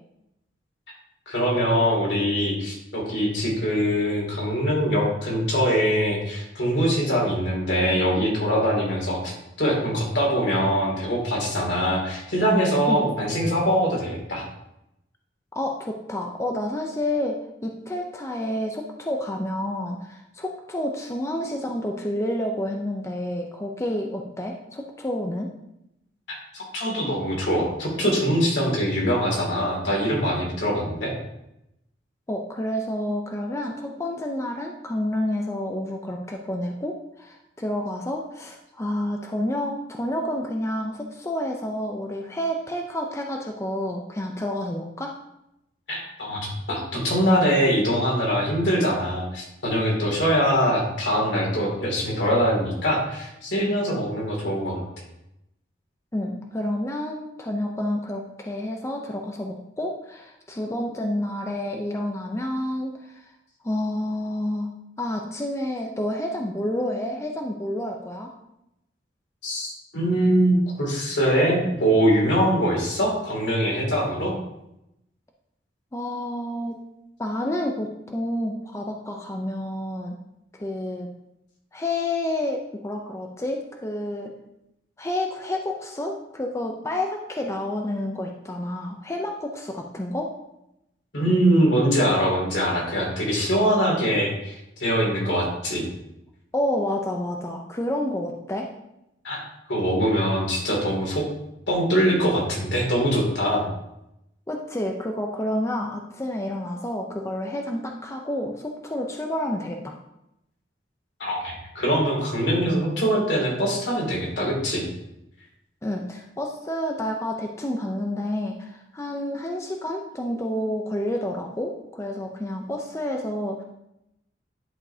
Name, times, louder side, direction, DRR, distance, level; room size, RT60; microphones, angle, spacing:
voice 1, 1.3-14.4 26.5-31.1 45.9-54.8 69.4-74.4 91.1-95.9 99.2-99.4 99.7-101.2 101.7-103.6 111.2-114.8, equal, 75° left, -2 dB, 2.6 m, -23 dB
voice 2, 15.5-25.5 32.3-45.1 56.1-63.2 63.6-64.7 65.0-68.3 75.9-76.8 77.2-80.2 80.5-81.1 81.7-84.3 85.0-90.3 96.5-98.7 104.5-110.0 115.8-123.6, left 1 dB, 15° left, 1 dB, 0.6 m, -29 dB
11.0 x 5.1 x 2.8 m, 0.85 s
head